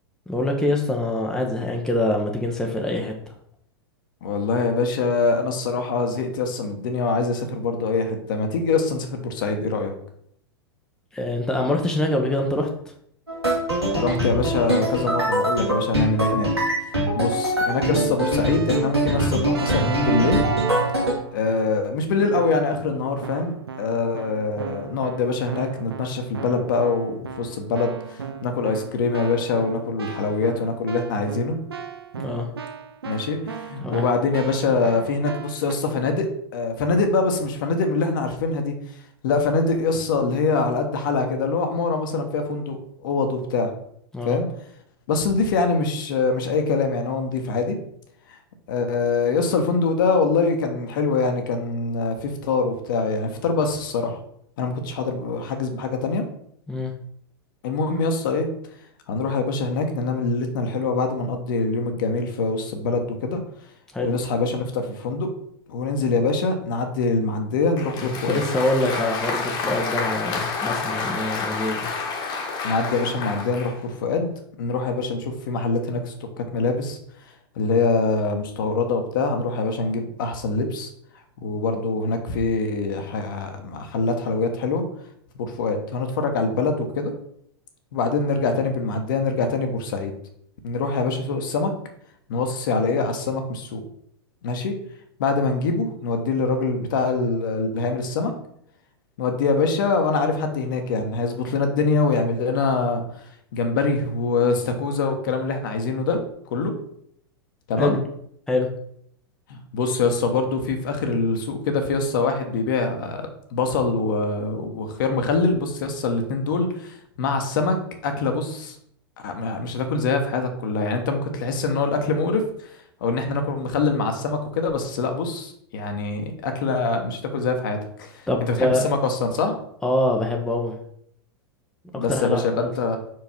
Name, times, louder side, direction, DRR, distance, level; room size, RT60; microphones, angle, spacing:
voice 1, 0.3-3.1 11.1-12.7 32.2-32.5 33.8-34.0 44.1-44.4 56.7-56.9 63.9-64.2 68.3-71.8 107.8-108.0 108.5-108.7 128.3-128.8 129.8-130.8 131.9-132.7, left 1 dB, 5° left, 1 dB, 0.8 m, -24 dB
voice 2, 4.2-9.9 13.9-16.5 17.2-20.4 21.3-31.6 33.0-36.2 36.5-38.7 39.2-43.7 44.2-44.5 45.1-47.8 48.3-48.4 48.7-54.2 54.6-56.2 57.6-58.5 59.1-63.4 64.0-65.3 65.7-68.4 72.6-74.3 74.6-77.0 77.6-80.9 81.4-84.8 85.3-87.1 87.9-90.1 90.6-91.7 92.3-93.8 94.4-94.7 95.2-98.3 99.2-103.0 103.5-106.2 106.5-106.7 107.7-108.0 109.5-113.2 113.5-117.8 118.0-118.8 119.2-122.4 123.0-128.1 128.5-129.5 131.9-133.0, left 3 dB, 55° left, 5 dB, 1.1 m, -24 dB
sound 1, 13.3-21.1, right 1 dB, 90° right, 1.9 m, -23 dB
Keyboard (musical), 18.2-21.9 22.3-22.8 23.2-35.7, right 6 dB, 70° right, 0.6 m, -34 dB
Applause, 67.8-73.8, left 4 dB, 35° left, 1.3 m, -29 dB
5.2 x 4.7 x 4.4 m, 0.68 s
figure-of-eight pair, 95°, 13 cm